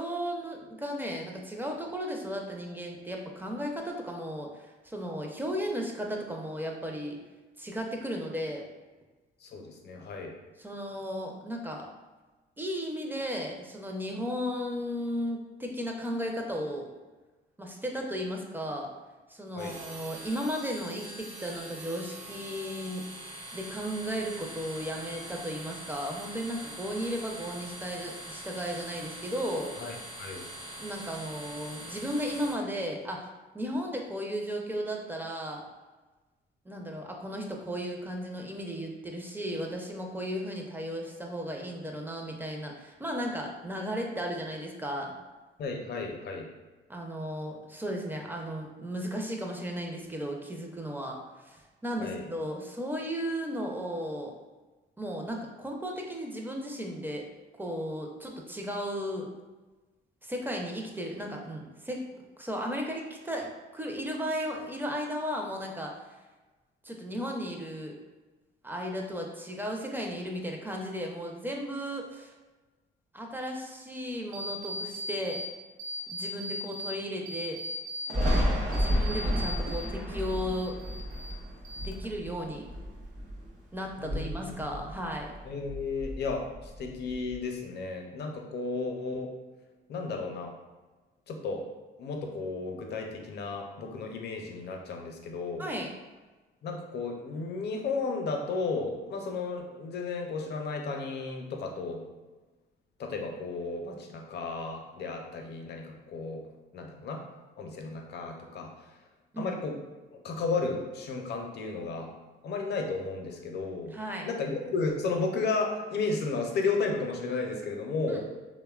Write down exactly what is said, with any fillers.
がね、なんか違うところで育った人間ってやっぱ考え方とかも、その表現の仕方とかもやっぱり違ってくるので、そうですね、はい。その、なんか、いい意味で、その日本的な考え方を、まあ、捨てたと言いますか、その、はい。今までの生きてきたなんか常識で考えることをやめたと言いますか、本当になんか郷にいれば郷に従える、従えじゃないですけど、はい。はい。なんかあの、自分が今まで、あ、日本でこういう状況だったら、なんだろう、あ、この人こういう感じの意味で言ってるし、私もこういうふうに対応した方がいいんだろうな、みたいな、まあなんか流れってあるじゃないですか。はい。はい。はい。あの、そうですね、あの、難しいかもしれないんですけど、気づくのは。なんですけはい。ど、そういうのを、もうなんか根本的に自分自身で、こう、ちょっと違う世界に生きてる、なんか、うん、せ、そう、アメリカに来た、来る、いる場合、いる間は、もうなんか、ちょっと日本にいる間とは違う世界にいるみたいな感じで、もう全部新しいものとして自分でこう取り入れて、自分でもちゃんとこう適応できるようになったと言いますか。はえー、いや、素敵ですね。なんかこう、なんだろうな。ちょっと、もっとこう、具体的な僕のイメージになっちゃうんですけい。はど、い。なんかこう、日本だと、まあその、全然こう知らない他人とかと、例えばこう、街中であったり、何かこう、なんだろうな、お店の中とか、あまりこうん。う、関わる瞬間っていうのがあまりないと思うんですけど、はい。なんかよく、その僕がイメージするのはステレオタイプかもしれないですけれどうん。も、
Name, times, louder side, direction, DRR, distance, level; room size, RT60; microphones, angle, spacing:
voice 1, 0.0-7.2 7.6-8.6 10.6-11.9 12.6-16.9 17.6-18.9 19.3-23.0 23.5-29.7 30.8-33.3 33.5-35.6 36.7-45.1 46.9-54.3 55.0-57.2 57.6-59.3 60.2-62.0 62.4-66.0 66.8-68.0 68.6-72.3 73.1-75.4 76.1-77.6 78.8-81.0 81.8-82.7 83.7-85.3 95.6-95.9 109.3-109.5 113.9-114.3 118.1-118.2, equal, 10° right, 1 dB, 0.4 m, -35 dB
voice 2, 9.4-10.3 19.6-19.7 29.8-30.4 45.6-46.4 52.0-52.2 84.0-84.6 85.4-86.5 86.8-89.3 89.9-90.5 91.3-91.7 92.0-95.7 96.6-102.0 103.0-106.4 106.7-107.2 107.6-108.7 109.4-109.8 110.2-112.1 112.4-113.9 114.2-118.2, left 4 dB, 55° left, 2 dB, 0.5 m, -33 dB
sound 1, 19.6-32.5, right 1 dB, 65° right, 1.0 m, -43 dB
sound 2, 74.3-75.5 75.8-76.9 77.3-79.9 80.2-81.3 81.6-82.3, left 1 dB, 85° right, 0.4 m, -38 dB
Thunder, 78.1-83.6 83.9-85.4 85.7-87.4, equal, 40° right, 0.7 m, -31 dB
2.9 x 2.1 x 2.3 m, 1.2 s
cardioid pair, 90°, 20 cm